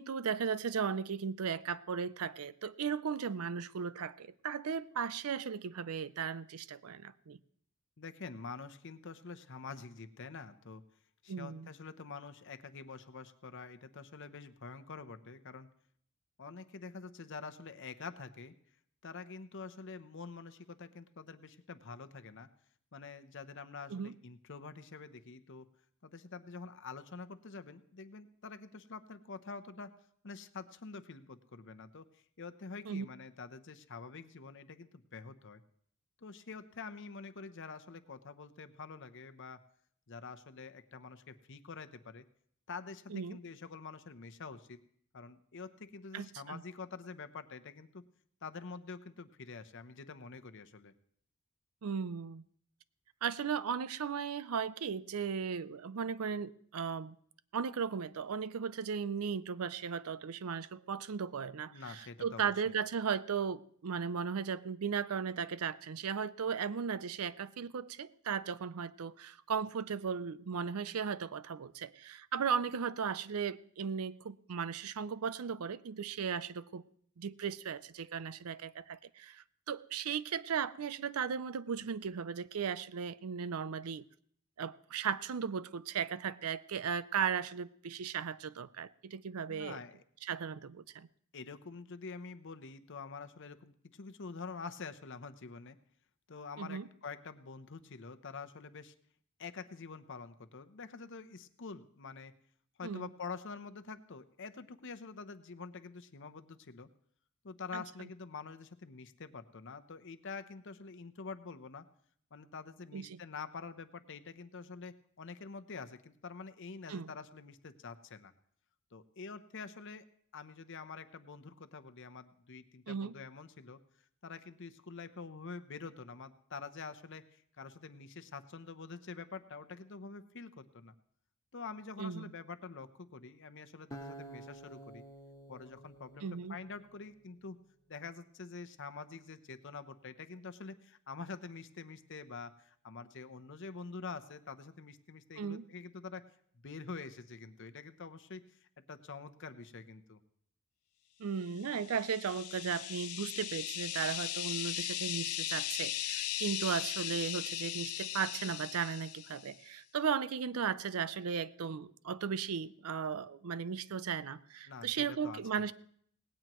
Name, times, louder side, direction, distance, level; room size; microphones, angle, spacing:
voice 1, 0.0-7.4 11.3-11.7 23.9-24.1 32.9-33.1 43.1-43.4 46.1-46.6 51.8-52.4 53.2-57.2 57.5-76.8 77.2-84.0 84.6-89.8 90.2-91.1 96.6-96.9 102.8-103.1 107.7-107.8 112.9-113.2 116.9-117.1 122.9-123.1 132.0-132.3 136.2-136.6 145.4-145.6 151.2-165.7, right 6 dB, 90° right, 0.5 m, -36 dB
voice 2, 8.0-10.8 11.2-15.7 16.4-18.5 19.0-22.5 22.9-25.7 26.0-29.9 30.2-35.6 36.2-39.6 40.1-42.2 42.7-44.8 45.1-48.0 48.4-50.9 61.7-62.8 89.5-90.0 91.3-95.8 96.3-98.9 99.4-102.3 102.8-106.9 107.4-111.8 112.3-118.3 118.9-120.0 120.3-123.8 124.2-130.9 131.5-135.0 135.5-137.6 137.9-146.2 146.6-150.2 164.7-165.6, left 4 dB, 60° left, 0.8 m, -47 dB
Acoustic guitar, 133.9-137.1, right 1 dB, 15° left, 0.7 m, -50 dB
sound 1, 151.7-159.5, left 14 dB, 90° left, 0.6 m, -38 dB
18.0 x 16.5 x 3.1 m
head